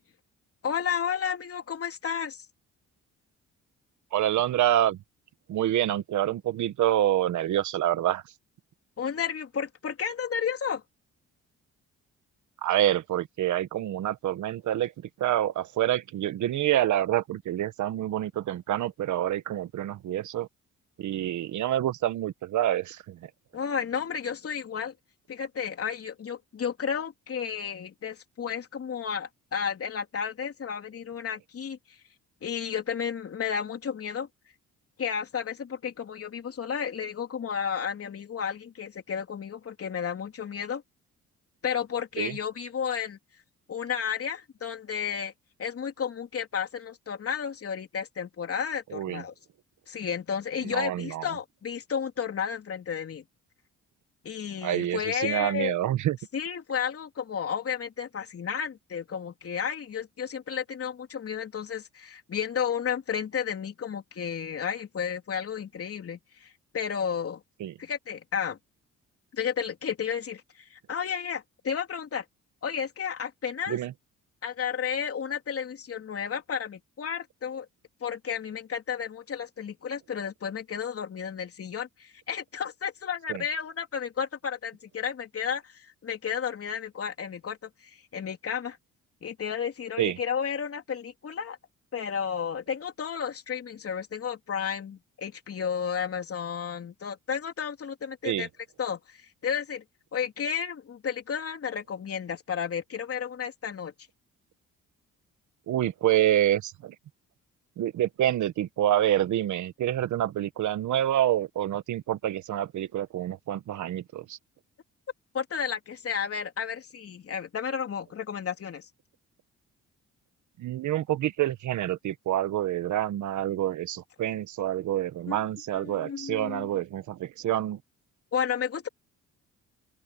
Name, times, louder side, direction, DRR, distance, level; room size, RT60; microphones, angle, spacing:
voice 1, 0.6-2.5 9.0-10.8 23.5-24.9 25.3-31.8 32.4-34.3 35.0-40.8 41.6-43.2 43.7-45.3 45.6-49.3 49.9-53.2 54.2-55.7 56.3-67.4 67.8-68.6 69.3-72.3 72.6-73.8 74.4-77.7 78.0-88.8 89.2-91.6 91.9-98.5 98.8-99.8 100.1-103.9 115.3-118.9 125.3-125.5 125.7-126.7 128.3-128.9, left 7 dB, 50° left, 3.6 m, -32 dB
voice 2, 4.1-5.0 5.5-8.2 12.6-20.5 21.0-23.3 42.2-42.4 48.9-49.2 50.7-51.3 54.6-56.2 67.6-67.7 73.7-73.9 83.3-83.4 90.0-90.2 98.2-98.5 105.7-106.9 107.8-114.4 120.6-127.8, right 12 dB, 75° right, 1.4 m, -27 dB
open air
cardioid pair, 90°, 30 cm